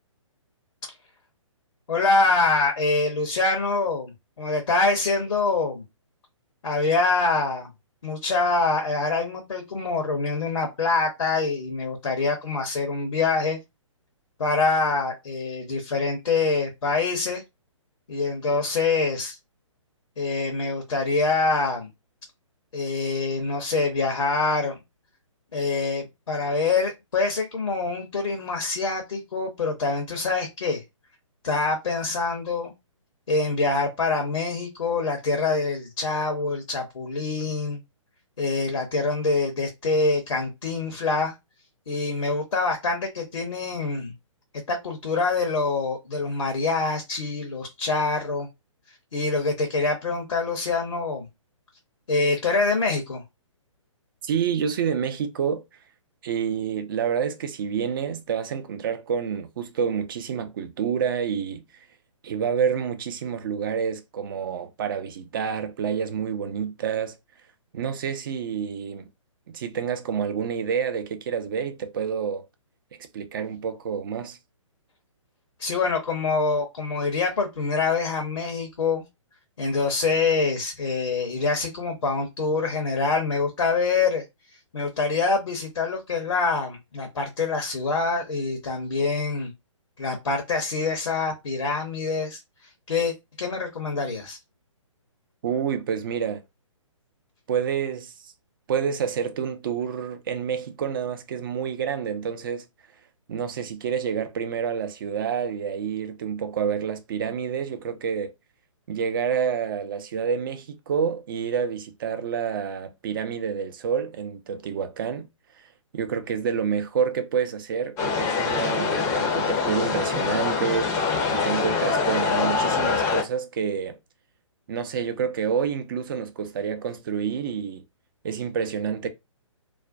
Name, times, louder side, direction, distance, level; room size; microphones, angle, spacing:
voice 1, 1.9-4.1 4.4-5.8 6.6-7.7 8.0-13.6 14.4-17.4 18.1-19.4 20.2-21.9 22.7-24.8 25.5-30.8 31.4-32.7 33.3-37.8 38.4-41.3 41.9-44.1 44.7-48.5 49.1-51.3 52.1-53.2 75.6-79.0 79.6-84.2 84.7-89.5 90.0-92.4 92.9-94.4, left 3 dB, 75° left, 0.7 m, -25 dB
voice 2, 54.2-55.6 56.2-61.8 62.2-67.2 67.7-69.1 69.5-72.5 73.1-74.4 95.4-96.4 97.5-98.3 98.7-102.6 103.3-108.3 108.9-115.3 115.9-124.0 124.7-127.8 128.2-129.1, right 7 dB, 40° right, 0.5 m, -28 dB
sound 1, 118.0-123.2, left 5 dB, 15° left, 0.5 m, -24 dB
2.4 x 2.1 x 2.4 m
figure-of-eight pair, 130°, 17 cm